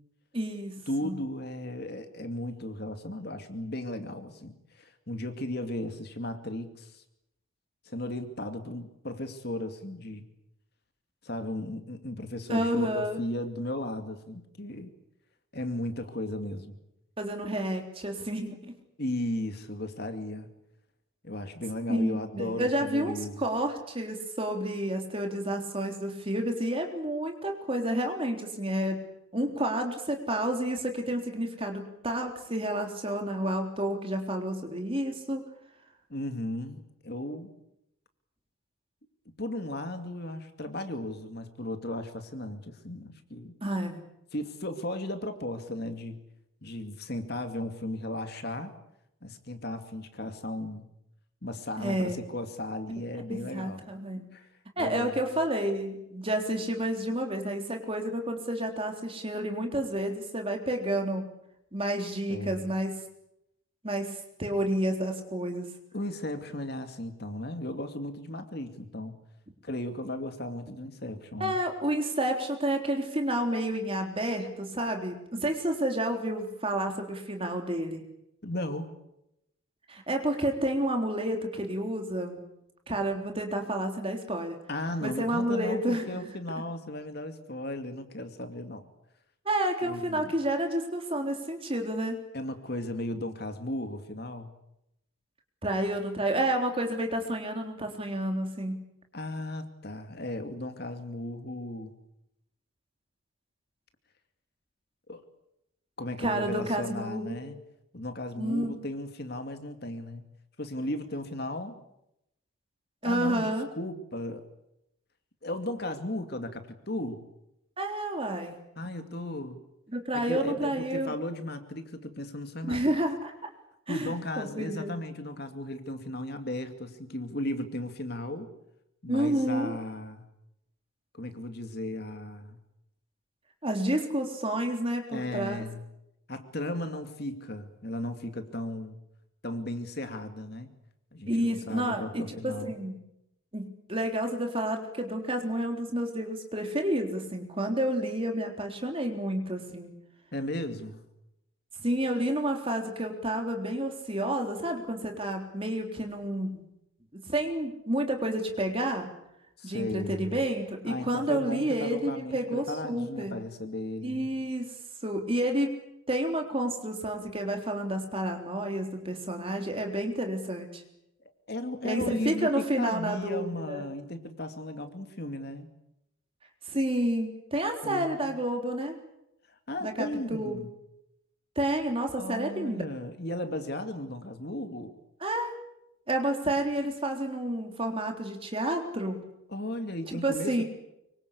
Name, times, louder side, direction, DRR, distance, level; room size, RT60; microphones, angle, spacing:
voice 1, 0.3-1.1 12.5-13.2 17.2-18.8 21.9-29.1 29.3-35.4 43.6-44.0 51.8-52.2 53.3-54.3 54.8-61.3 61.7-63.0 63.8-65.7 71.4-78.0 79.9-82.4 82.9-84.6 85.0-86.2 89.5-92.2 95.6-98.8 106.2-107.5 108.4-108.8 113.0-113.7 117.8-118.6 119.9-121.1 122.6-123.5 123.9-124.9 129.1-129.7 133.6-135.7 141.3-143.0 143.5-149.9 151.8-156.7 157.1-159.1 159.6-163.4 164.0-164.7 165.0-165.7 166.1-170.8 171.8-173.8 176.7-178.9 179.8-180.6 181.6-182.8 185.2-185.5 186.1-189.2 190.1-190.6, right 1 dB, 25° right, 4 dB, 3.6 m, -30 dB
voice 2, 0.9-7.0 7.9-10.3 11.2-14.9 15.5-16.8 19.0-20.5 21.2-23.4 36.1-37.5 39.4-43.6 44.3-46.2 46.6-48.8 49.2-50.9 51.4-53.9 54.3-54.5 54.8-55.2 62.3-62.7 65.9-69.2 69.6-71.6 78.4-78.9 84.7-88.9 89.8-90.3 92.3-94.5 99.1-102.0 105.1-105.2 106.0-107.6 107.9-110.3 110.6-111.8 113.0-114.5 115.4-117.2 118.8-119.6 120.1-122.8 123.9-128.5 129.0-130.3 131.1-132.6 135.1-135.8 136.3-139.0 139.4-140.7 141.1-142.7 150.3-151.0 159.6-160.4 160.9-164.3 171.5-175.7 177.8-178.4 179.7-180.7 182.2-184.9 189.5-190.6, left 1 dB, 50° left, 8 dB, 2.4 m, -35 dB
25.0 x 24.0 x 8.4 m, 0.82 s
head